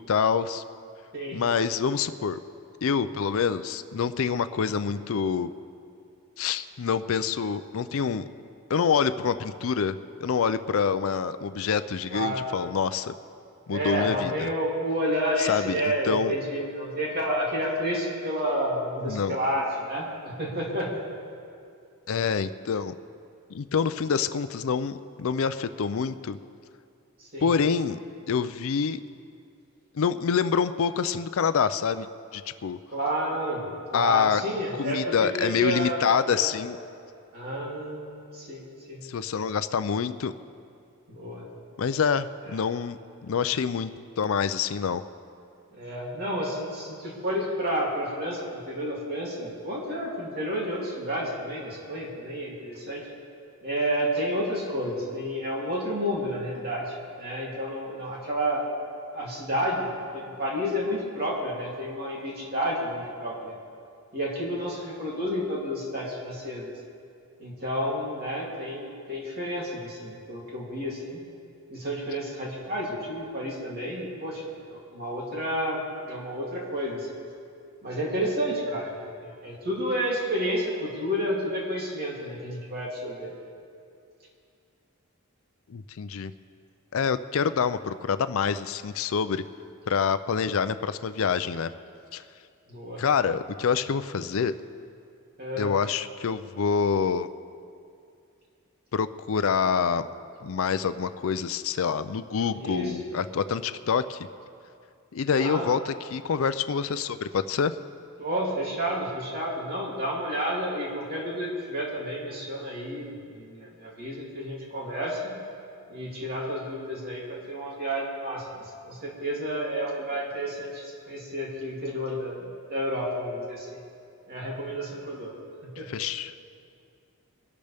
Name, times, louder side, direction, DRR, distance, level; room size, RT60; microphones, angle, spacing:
voice 1, 0.1-0.6 1.3-2.4 2.8-5.5 6.4-8.3 8.7-9.9 10.2-13.1 13.7-14.5 15.4-15.8 16.0-16.3 19.0-19.4 22.1-22.9 23.5-26.4 27.4-28.0 28.3-29.0 29.9-32.1 32.3-32.8 33.9-34.4 34.8-36.8 39.0-40.3 41.8-43.9 44.2-45.0 85.7-86.3 86.9-89.4 89.9-91.7 92.1-92.2 93.0-94.5 95.6-97.3 98.9-100.0 100.4-104.3 105.1-107.7 125.9-126.3, left 6 dB, 65° left, 12 dB, 0.4 m, -26 dB
voice 2, 12.1-12.4 13.7-20.9 27.3-27.5 32.9-33.6 33.9-36.5 37.3-38.6 38.9-39.0 41.1-41.4 42.4-42.6 45.8-53.0 53.6-58.6 59.1-59.9 60.1-63.5 64.1-66.7 67.4-71.2 71.7-74.4 74.7-77.1 77.8-83.3 92.7-93.0 95.4-95.7 102.5-102.9 105.3-105.7 108.2-115.4 115.9-122.4 122.7-123.8 124.3-125.3 125.6-125.9, equal, 45° right, -4 dB, 2.9 m, -30 dB
23.5 x 12.0 x 3.5 m, 2.4 s
head